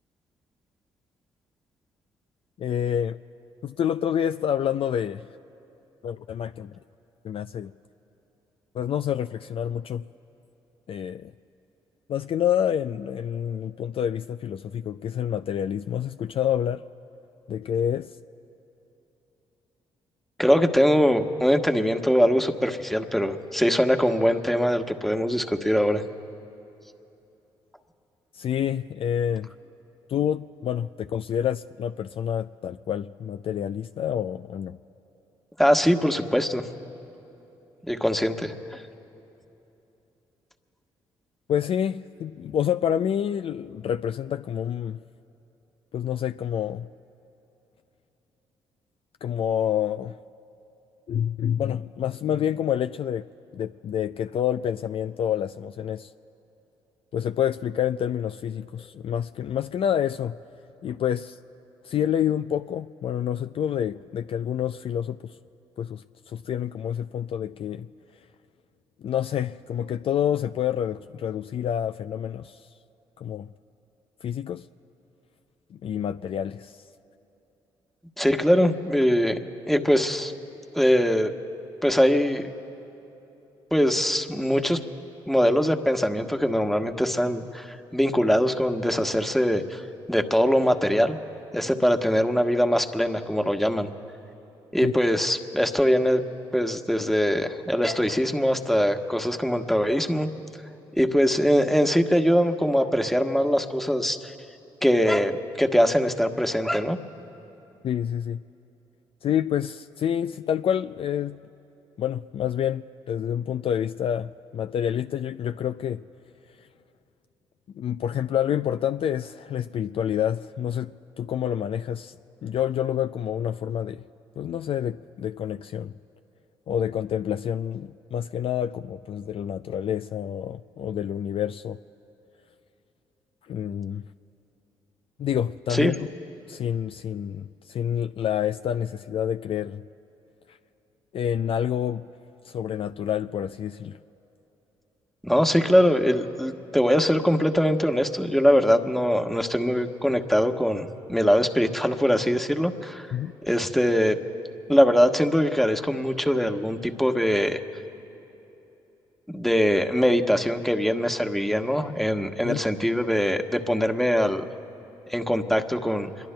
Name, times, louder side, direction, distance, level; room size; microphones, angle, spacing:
voice 1, 2.6-3.2 3.6-5.2 6.0-6.7 7.2-7.7 8.7-10.0 10.9-11.3 12.1-16.8 17.5-18.2 28.3-29.5 30.1-34.8 41.5-45.0 45.9-46.9 49.2-50.2 51.1-53.3 53.5-56.1 57.1-60.4 60.8-61.4 61.8-65.3 65.8-67.9 69.0-72.6 73.2-73.5 74.2-74.7 75.7-76.8 94.8-94.9 107.8-108.4 109.2-111.4 112.0-116.0 117.8-122.1 122.4-124.0 124.4-125.9 126.7-131.8 133.5-134.0 135.2-136.1 136.5-139.8 140.5-140.6 141.1-142.1 142.4-144.0 153.1-153.3 162.4-162.6, left 9 dB, 50° left, 0.4 m, -28 dB
voice 2, 20.4-26.0 35.6-36.6 37.9-38.8 78.2-79.4 79.7-80.3 80.7-81.3 81.8-82.4 83.7-84.8 85.3-89.8 90.1-91.2 91.5-93.9 94.7-96.2 96.5-100.3 101.0-104.3 104.8-105.3 105.6-107.0 135.7-135.9 145.2-153.1 153.4-154.2 154.7-157.6 159.3-164.4 165.1-166.1, equal, ahead, 1.2 m, -22 dB
27.0 x 22.0 x 2.2 m
hypercardioid pair, 50°, 12 cm